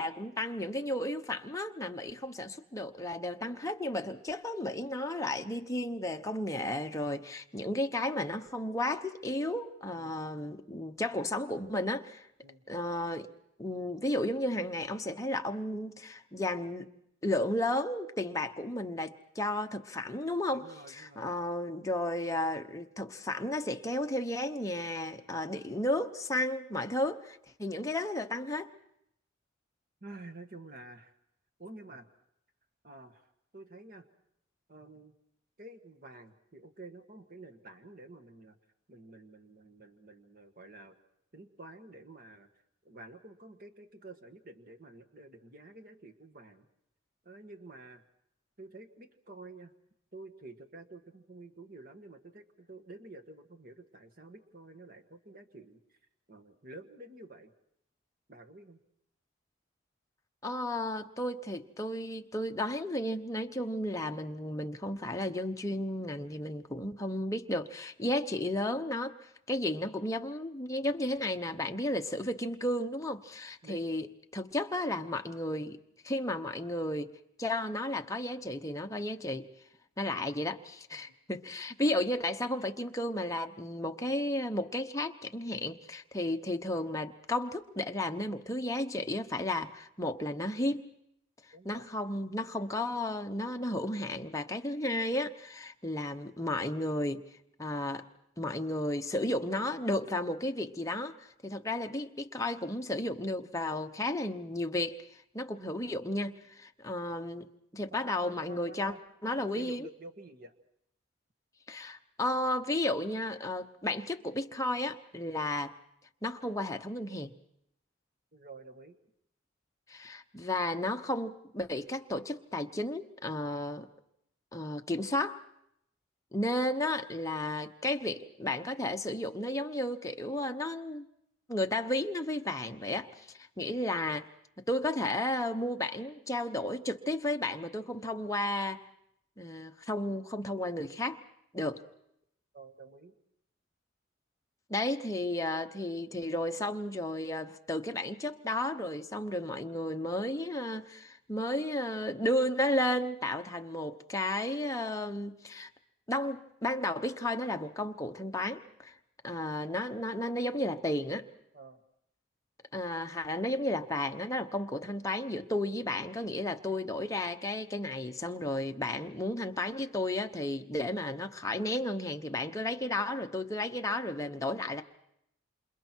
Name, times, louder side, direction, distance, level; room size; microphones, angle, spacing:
voice 1, 0.0-12.3 12.7-13.3 13.6-16.9 17.2-28.7 60.4-69.2 69.5-74.1 74.3-75.8 76.0-77.1 77.4-79.5 80.0-90.8 91.6-97.2 97.6-98.1 98.4-108.9 109.2-109.9 111.7-115.7 116.2-117.3 119.9-123.9 124.5-125.4 126.3-131.0 131.5-134.3 134.7-138.8 139.4-141.2 141.5-141.8 144.7-155.7 156.1-159.0 159.2-161.3 162.7-174.8, left 1 dB, 15° left, 1.0 m, -33 dB
voice 2, 20.5-21.3 30.0-31.1 31.6-32.0 32.8-34.1 34.7-35.1 35.6-38.6 38.9-40.9 41.3-42.5 42.8-46.7 47.2-48.0 48.6-49.7 50.1-55.8 56.3-57.5 58.3-58.8 68.0-68.1 73.6-73.8 80.9-81.1 91.5-91.9 107.9-109.0 109.4-110.5 118.3-119.0 142.5-143.1 161.5-161.8, right 2 dB, 45° right, 1.7 m, -50 dB
28.0 x 28.0 x 4.6 m
head